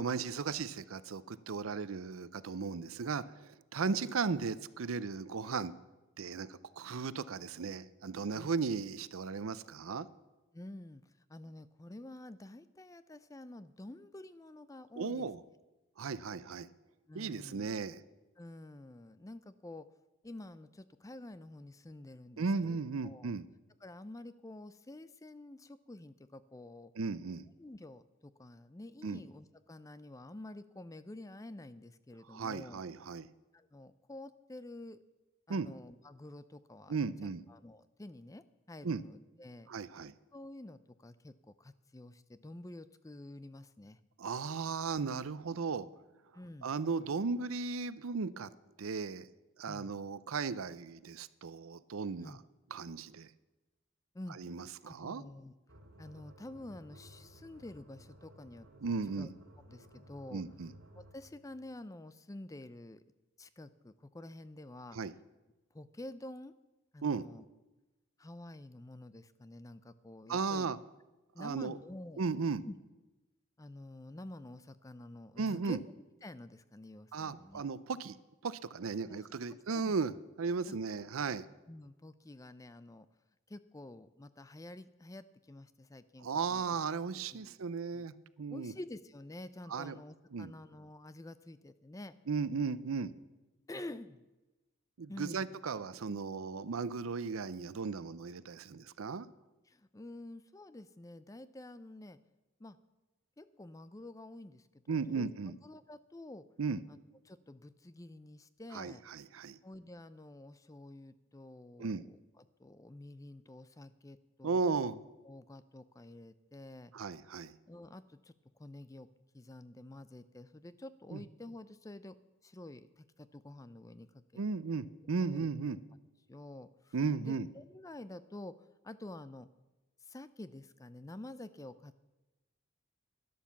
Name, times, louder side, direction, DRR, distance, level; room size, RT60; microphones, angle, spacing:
voice 1, 0.0-5.7 6.2-10.1 15.0-15.4 16.0-16.7 17.1-18.0 22.4-23.5 27.0-27.4 29.0-29.2 32.3-33.3 35.5-35.7 36.9-37.4 38.8-39.0 39.7-40.1 44.2-45.9 46.6-48.5 48.8-49.3 49.6-52.4 52.7-53.3 54.4-55.2 58.8-59.3 60.3-60.7 64.9-65.1 67.0-67.2 70.3-70.8 71.4-71.8 72.2-72.6 75.4-75.8 77.1-78.2 78.4-81.4 86.2-88.7 89.7-89.9 90.3-90.5 92.3-93.1 95.0-99.3 104.9-105.6 106.6-106.8 108.7-109.6 111.8-112.0 114.4-115.0 116.9-117.5 121.1-121.2 124.4-125.8 126.9-127.5, right 5 dB, 90° right, 17 dB, 0.6 m, -36 dB
voice 2, 10.5-11.0 11.3-15.3 17.1-17.7 18.4-19.9 20.2-22.8 23.0-23.3 23.8-26.9 27.6-32.8 33.5-35.0 35.5-39.7 40.3-44.0 46.3-46.7 49.7-49.9 52.2-52.4 54.1-54.4 54.6-55.5 56.0-58.7 59.2-59.3 59.7-60.4 60.9-63.0 63.4-65.0 65.7-66.5 66.9-67.4 68.2-70.7 71.3-72.2 72.6-72.7 73.6-75.8 76.2-77.6 79.1-79.9 80.7-80.8 81.7-83.1 83.5-86.6 87.3-87.5 87.9-88.1 88.5-92.2 93.7-94.3 95.1-95.6 99.7-102.2 102.6-102.8 103.4-106.5 106.9-107.0 107.3-109.0 109.6-114.6 115.2-116.9 117.7-118.3 118.6-119.1 119.3-122.2 122.4-124.4 125.2-125.5 126.3-126.9 127.2-128.6 128.8-129.5 130.1-132.1, left 1 dB, 15° left, 14 dB, 0.4 m, -49 dB
sound 1, 55.7-61.3, equal, 70° right, 2.7 m, -57 dB
12.0 x 11.0 x 7.1 m, 1.1 s
head